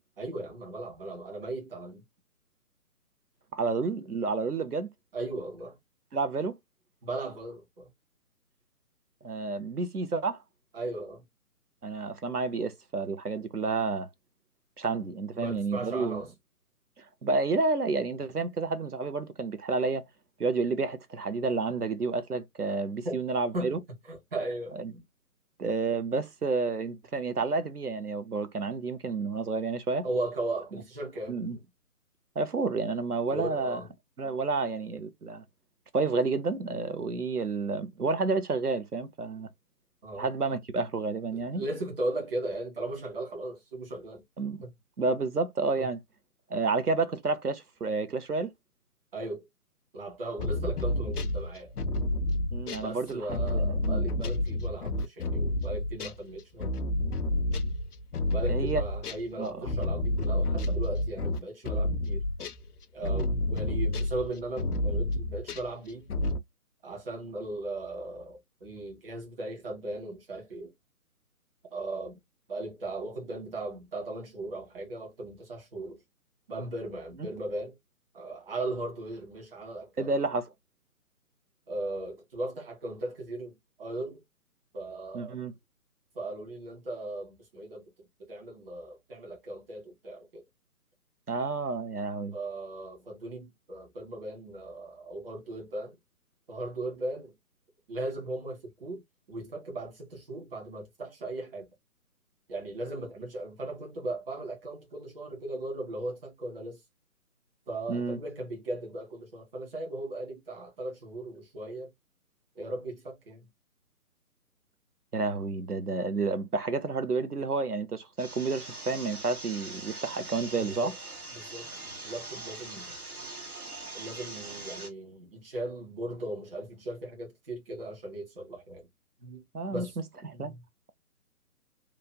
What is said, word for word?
ايوه يا عم، انا بلعب بلعب انا ميت على دي. على لول، على لول بجد؟ ايوه والله. تلعب فالو؟ بلعب بلعب. آه بي سي صح؟ ايوه. انا اصلا معايا بي اس، فالحاجات دي كلها مش عندي، انت ما فاهم يعني تسمعش عنها فالو. اصلا. بقى لا لا يعني انت فاهم، كذا حد من صحابي برضو كان بيتحال عليا، بيقعد يقول لي بيها حته الحديده اللي عندك دي، وقت لك آه، بي سي ونلعب فالو. ايوه. آه، بس آه، انت فاهم يعني اتعلقت بيها يعني، هو كان عندي يمكن من وانا صغير يعني شويه. هو كوا بلاي ستيشن كام؟ م- آه، فور يعني، انا ما ولا فور اه. ولا ولا يعني ال- الفايف غالي جدا، آه، وايه ال- هو لحد دلوقتي شغال فاهم، فلحد اه بقى ما تجيب اخره غالبا يعني. لسه كنت اقول لك كده، يعني طالما شغال خلاص سيبه شغال. بقى بالظبط اه يعني. آه، على كده بقى كنت بلعب كلاش كلاش رويال. ايوه لعبتها ولسه الاكونت موجود ده معايا. انا برضو بس لحد بقى بقالي بقالي كتير ما لعبتش يعني، وبقالي كتير ما اهتمتش برضه. بقالي كتير هي ما حقيقي ما لعبتش اه الالعاب دي كلها، وحتى دلوقتي يعني ما بقتش بلعب كتير. آه، ويعني بسبب ان انا ما بقتش بلعب ليج، عشان ال- آه، الجهاز بتاعي خد بان ومش عارف ايه. آه، بقالي بتاع واخد بان بتاع بتاع ثمان شهور او حاجه، اكتر من تسع شهور. بان بيرما يعني بيرما بان. آه، على الهاردوير مش على ايه ده، إيه الاكونت. اللي حصل؟ آه، كنت بفتح اكونتات كتير ايرون. ف مم. فقالوا لي ان انت اسمه ايه ده بت- بتعمل بتعمل اكونتات وبتاع وكده. اه يا ف- لهوي. فادوني بيرما بان، آه، او هاردوير بان. فهاردوير بان لازم هم يفكوه، ويتفك بعد ست شهور بعد ما تفتحش اي حاجه. يعني لازم ما تعملش. فانا كنت ب- بعمل اكونت كل شهر كده اجرب لو هو اتفك ولا لسه. مم. فتقريبا كان بيتجدد بقى كل شهر، فانا سايبه هو بقالي بتاع ثلاث شهور وشويه. يا رب يتفك يعني. يا لهوي، ده ده ده بحاجات الهاردوير دي اللي هو يعني انت شخصيا الكمبيوتر شخصيا ما ينفعش ي- يفتح اكونت فالو صح؟ بالظبط بالظبط. اللابتوب لازم لازم يعني يتشال بوردة ومش عارف يتشال في حاجات كتير كده عشان يتصلح يعني. اه مش بس مستاهله.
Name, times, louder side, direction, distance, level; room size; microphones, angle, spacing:
voice 1, 0.2-2.0 5.1-5.8 7.0-7.9 10.7-11.2 15.4-16.3 23.0-23.2 23.5-23.7 24.1-24.8 30.0-31.4 33.3-33.9 40.0-40.3 41.3-44.2 44.6-44.7 45.8-45.9 49.1-49.5 49.9-51.7 52.8-56.7 58.3-62.2 62.9-66.1 66.8-70.7 71.7-72.2 72.5-76.0 76.5-77.8 78.1-80.1 81.7-84.2 84.7-85.3 86.2-87.9 88.2-90.4 92.3-96.0 96.5-97.3 97.9-99.0 99.3-101.7 102.5-106.8 107.7-111.9 112.6-113.5 120.6-120.9 121.3-121.7 122.0-122.9 123.9-128.9 129.2-129.4 129.7-130.0 130.3-130.6, right 2 dB, 40° right, 1.6 m, -37 dB
voice 2, 3.5-4.9 6.1-6.6 9.2-10.4 11.8-14.1 14.8-16.2 17.2-20.0 20.4-23.8 24.8-24.9 25.6-30.0 31.3-31.6 32.4-33.8 34.2-35.4 35.9-39.5 40.2-41.6 44.4-44.6 45.0-46.0 46.5-48.5 52.5-53.2 53.5-54.3 58.5-58.8 59.4-59.7 80.0-80.5 85.1-85.5 91.3-92.3 107.9-108.2 115.1-120.9 129.5-129.9 130.2-130.5, right 4 dB, 90° right, 0.9 m, -30 dB
sound 1, 50.4-59.3 59.6-66.4, left 1 dB, 85° left, 0.6 m, -30 dB
sound 2, 118.2-124.9, right 2 dB, 70° right, 1.8 m, -42 dB
3.1 x 2.9 x 2.2 m
figure-of-eight pair, 140°, 45 cm